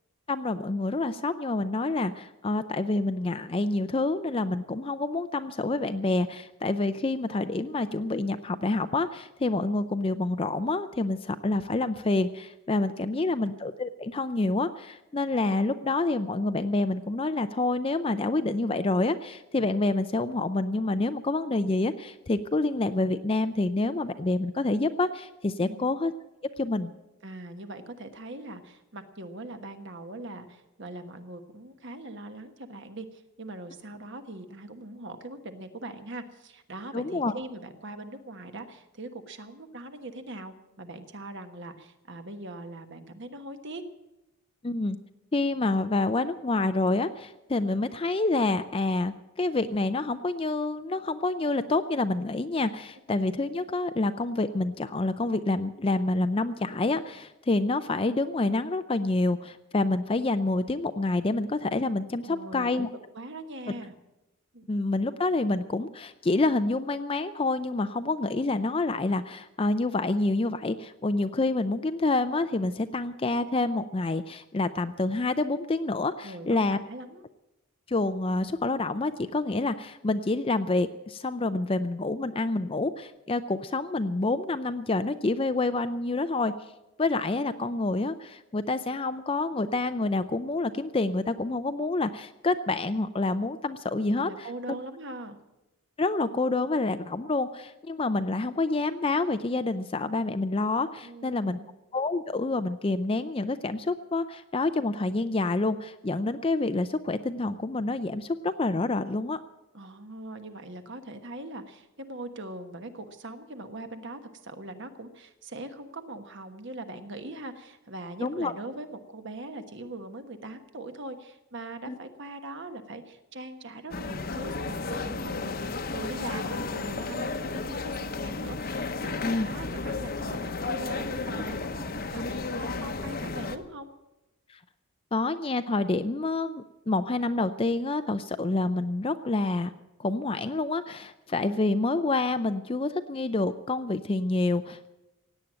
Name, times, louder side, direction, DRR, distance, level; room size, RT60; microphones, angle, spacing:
voice 1, 0.3-26.1 26.6-26.9 36.9-37.3 44.6-45.0 45.3-62.9 64.7-76.8 77.9-86.5 87.0-94.5 96.0-101.6 101.9-109.4 118.2-118.5 121.8-122.0 129.2-129.5 134.5-134.6 135.1-139.7 140.0-144.9, left 2 dB, 25° left, 11 dB, 0.4 m, -27 dB
voice 2, 12.9-13.5 25.6-25.9 27.2-43.8 62.2-62.9 63.1-63.9 64.5-64.7 76.2-77.2 94.2-95.4 101.0-101.7 109.7-133.9, right 2 dB, 55° right, 8 dB, 1.3 m, -41 dB
sound 1, 123.9-133.6, left 3 dB, 40° left, 0.9 m, -33 dB
17.0 x 9.2 x 8.7 m, 0.97 s
head